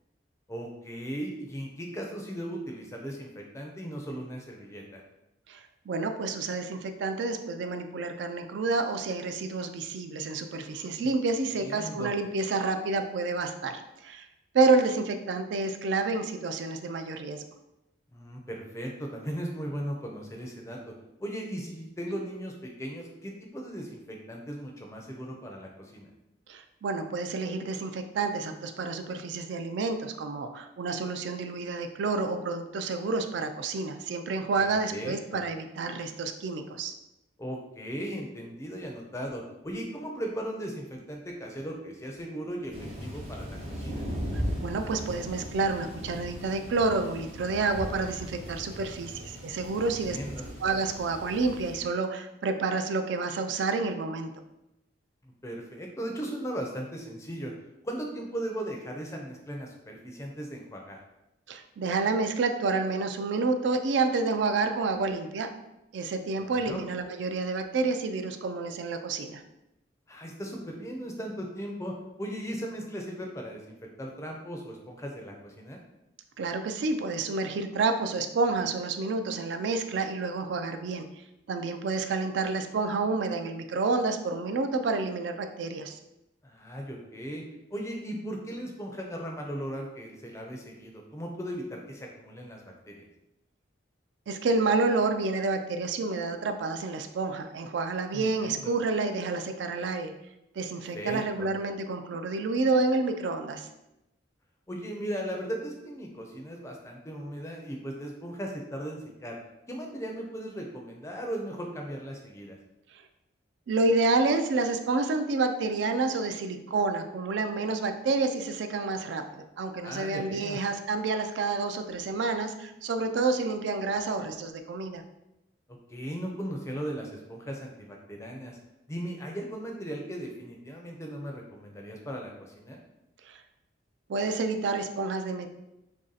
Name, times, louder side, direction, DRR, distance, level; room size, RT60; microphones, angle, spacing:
voice 1, 0.5-5.0 11.0-11.2 11.5-12.1 18.1-20.9 21.2-26.1 34.6-35.4 37.4-44.0 50.1-50.5 55.2-57.5 57.8-61.0 66.4-66.8 70.1-75.8 86.4-87.4 87.7-93.1 98.1-98.7 100.9-101.5 104.7-109.4 109.7-112.6 119.8-120.6 125.7-128.6 128.9-132.8, equal, 15° left, 1 dB, 0.4 m, -37 dB
voice 2, 5.5-14.3 14.5-17.4 26.5-36.9 44.6-50.2 50.6-54.3 61.5-65.5 65.9-69.4 76.4-81.1 81.5-86.0 94.3-100.1 100.6-103.7 112.9-113.0 113.7-125.0 133.3-133.4 134.1-135.5, right 3 dB, 70° right, 7 dB, 0.3 m, -29 dB
Thunder, 42.7-51.8, equal, 30° right, 0.7 m, -38 dB
3.1 x 2.7 x 3.9 m, 0.90 s
head